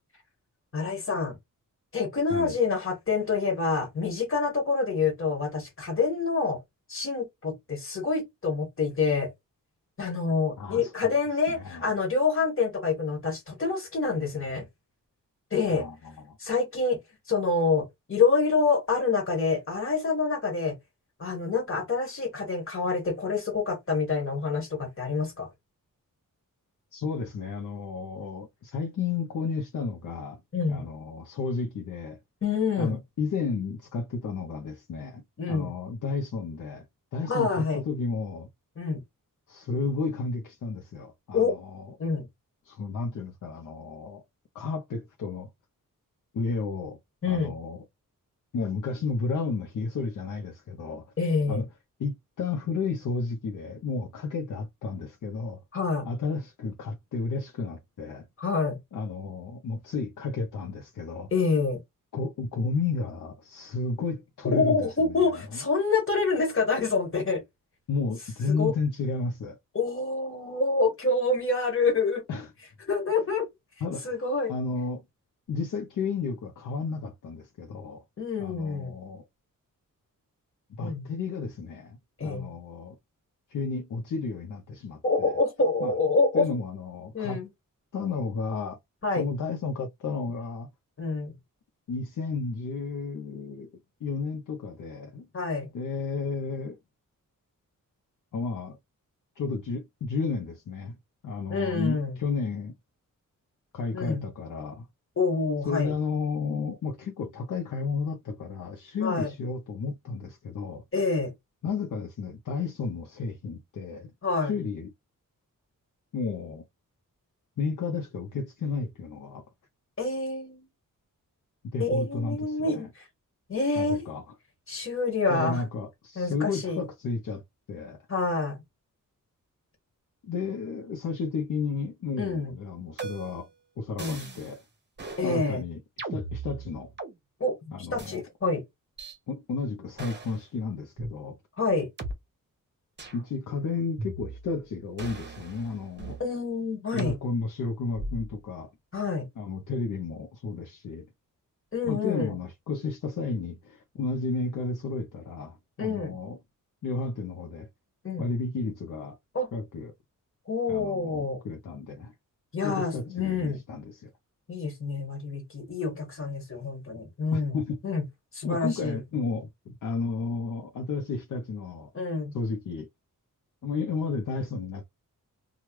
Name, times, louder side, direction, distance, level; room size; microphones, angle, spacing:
voice 1, 0.7-1.4 1.9-6.6 6.9-9.3 10.0-14.6 15.5-15.9 16.4-17.0 17.3-20.7 21.2-25.5 30.5-30.8 32.4-33.0 35.4-35.7 37.3-37.8 38.8-39.0 41.3-41.5 42.0-42.3 47.2-47.5 51.2-51.6 55.7-56.1 58.4-58.8 61.3-61.8 64.5-67.4 68.5-68.7 69.7-72.2 72.9-73.5 74.0-74.5 78.2-79.0 80.8-81.0 82.2-82.5 85.0-86.5 87.1-87.5 89.0-89.2 91.0-91.3 95.3-95.7 101.5-102.2 103.9-104.3 105.2-105.9 109.0-109.3 110.9-111.3 114.2-114.5 120.0-120.7 121.8-123.1 123.5-124.0 124.7-125.6 126.1-126.8 128.1-128.6 132.2-132.5 134.0-134.3 135.2-135.6 137.4-137.5 137.9-138.6 141.6-141.9 146.2-147.1 148.9-149.3 151.7-152.3 155.8-156.2 158.0-158.3 159.3-159.5 160.5-161.4 162.5-163.6 164.5-167.6 167.8-168.0 168.3-169.0 171.9-172.3, left 4 dB, 40° left, 1.6 m, -27 dB
voice 2, 10.6-11.2 11.5-11.8 15.7-16.0 16.3-16.4 26.9-30.4 30.7-32.2 32.8-36.9 37.1-38.5 39.5-41.9 42.7-44.2 44.5-45.5 46.3-47.0 47.3-47.8 48.5-51.1 51.5-51.7 52.0-55.6 56.0-58.3 58.9-61.3 62.1-65.2 65.5-65.6 67.9-69.6 72.3-72.5 73.8-74.2 74.5-75.0 75.5-78.0 78.4-79.3 80.8-83.0 83.5-85.3 85.8-85.9 86.3-87.4 87.9-88.8 89.2-90.7 91.9-93.7 94.0-95.3 95.7-96.8 98.3-98.8 99.4-101.0 101.2-102.7 103.7-104.9 105.6-110.8 111.6-114.1 114.4-114.9 116.1-116.6 117.6-119.4 121.6-122.8 123.8-124.2 125.3-127.4 127.7-128.0 130.2-133.5 133.8-134.6 135.2-136.9 137.7-138.2 139.3-141.4 143.1-146.2 146.9-148.7 149.4-151.1 151.8-156.4 156.8-157.7 158.2-159.2 159.5-159.9 160.7-162.1 162.6-164.1 167.3-167.8 168.4-171.9 172.3-172.9 173.6-174.8, left 4 dB, 65° left, 0.6 m, -32 dB
sound 1, 133.0-133.5 134.0-134.5 135.0-135.3 136.0-137.1 138.0-138.1 139.0-139.2 140.0-140.4 141.0-141.1 142.0-142.1 143.0-143.2 144.0-144.6 145.0-146.2 147.0-147.2 148.0-148.4, right 3 dB, 30° right, 0.9 m, -38 dB
3.0 x 2.4 x 3.0 m
wide cardioid pair, 165°, 33 cm